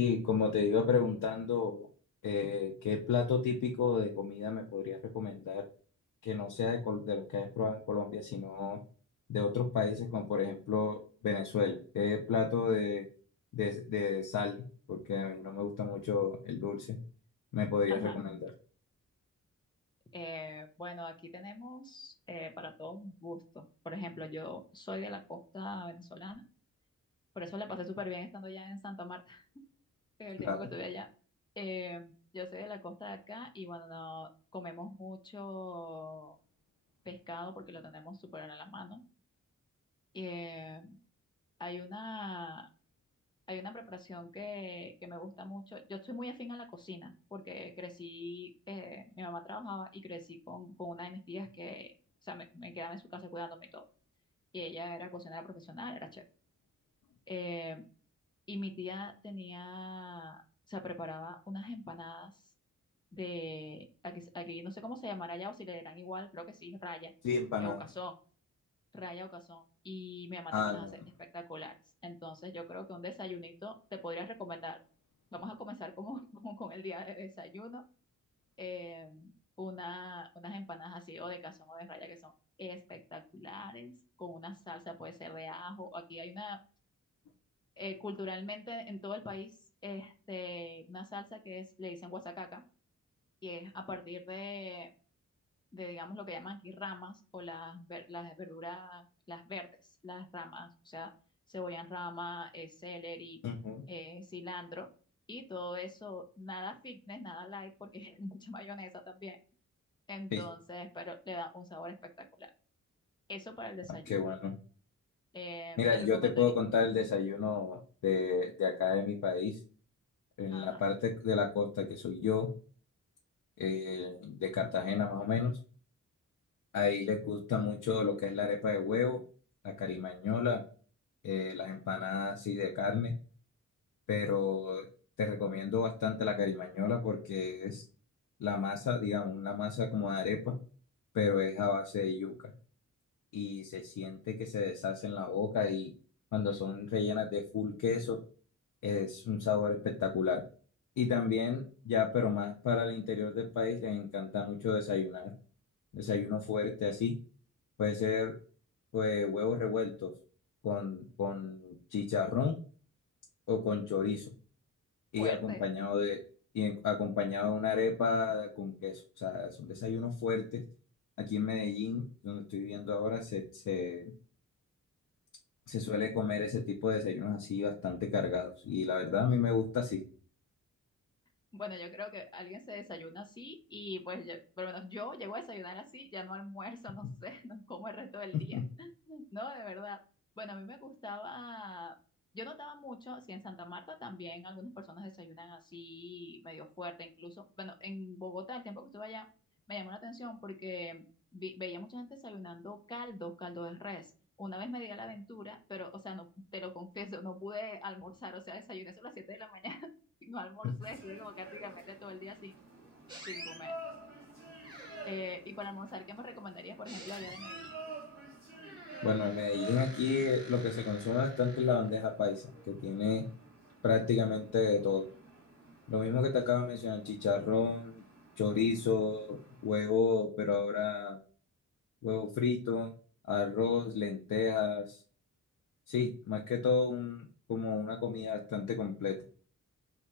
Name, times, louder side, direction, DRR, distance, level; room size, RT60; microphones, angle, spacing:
voice 1, 0.0-1.9 2.2-5.6 6.2-8.8 9.3-13.1 13.5-17.0 17.5-18.5 30.4-30.6 67.2-67.8 70.5-70.9 103.4-103.8 110.3-110.4 114.1-114.6 115.8-119.6 120.4-122.5 123.6-125.5 126.7-129.2 129.6-130.6 131.2-133.1 134.1-134.9 135.2-137.8 138.4-140.5 141.1-142.3 143.3-145.9 146.3-148.2 148.8-150.4 151.0-155.3 155.9-157.2 157.8-158.3 158.9-160.1 160.6-162.6 163.5-164.3 165.1-166.2 166.5-170.6 171.2-174.1 175.7-180.0 188.5-188.6 219.0-223.3 223.8-225.0 225.9-228.0 228.4-229.4 229.6-231.2 232.0-232.9 233.3-235.0 235.9-239.1, left 6 dB, 75° left, 2 dB, 0.5 m, -32 dB
voice 2, 20.1-26.4 27.3-29.6 30.2-31.1 31.6-36.4 37.1-39.0 40.1-41.0 41.6-42.7 43.5-51.9 52.2-53.9 54.5-56.2 57.3-57.9 58.5-60.4 60.7-62.3 63.1-67.1 67.6-68.2 68.9-70.9 71.2-74.8 75.3-77.8 78.6-82.3 82.6-86.6 87.8-89.6 89.8-92.6 93.4-94.9 95.7-99.7 100.0-101.1 101.5-103.4 103.9-104.9 105.3-109.4 110.1-112.5 113.3-114.2 115.3-116.4 120.5-120.8 165.2-165.7 181.5-190.0 190.4-192.0 192.3-199.3 199.7-201.0 201.3-204.1 204.4-209.9 210.2-212.5 213.3-213.8 215.1-217.8, left 2 dB, 15° left, 4 dB, 0.4 m, -43 dB
sound 1, 210.8-229.9, right 3 dB, 30° right, 1.6 m, -51 dB
sound 2, 213.1-213.6 214.6-215.4 216.8-217.8 218.6-222.1, right 1 dB, 15° right, 0.9 m, -49 dB
2.8 x 2.3 x 4.2 m, 0.39 s
wide cardioid pair, 175°, 31 cm